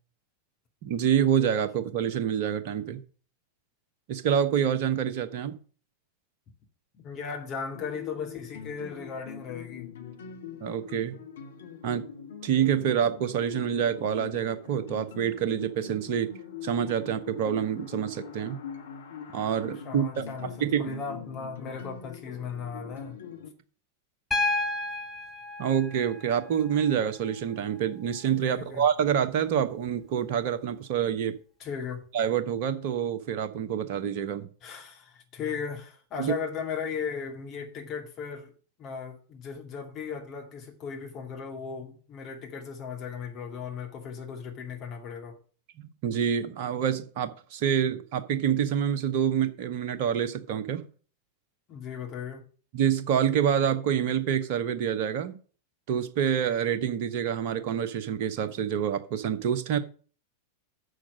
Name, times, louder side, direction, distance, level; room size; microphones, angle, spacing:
voice 1, 0.8-3.0 4.1-5.6 10.6-11.2 11.8-12.1 12.4-16.3 16.6-18.6 19.3-20.2 20.6-20.9 25.6-31.4 32.1-34.5 36.2-36.3 45.8-50.9 52.7-55.4 55.9-59.8, right 8 dB, 45° right, 1.1 m, -27 dB
voice 2, 6.9-9.9 19.6-23.2 28.4-28.8 31.6-32.0 34.6-38.5 38.8-45.4 51.7-52.5, left 6 dB, 35° left, 2.4 m, -37 dB
sound 1, 7.7-23.5, left 7 dB, 60° left, 1.3 m, -43 dB
Piano, 24.3-28.3 29.9-30.0, left 3 dB, 5° left, 1.0 m, -33 dB
7.4 x 6.5 x 6.4 m
figure-of-eight pair, 90°, 0 cm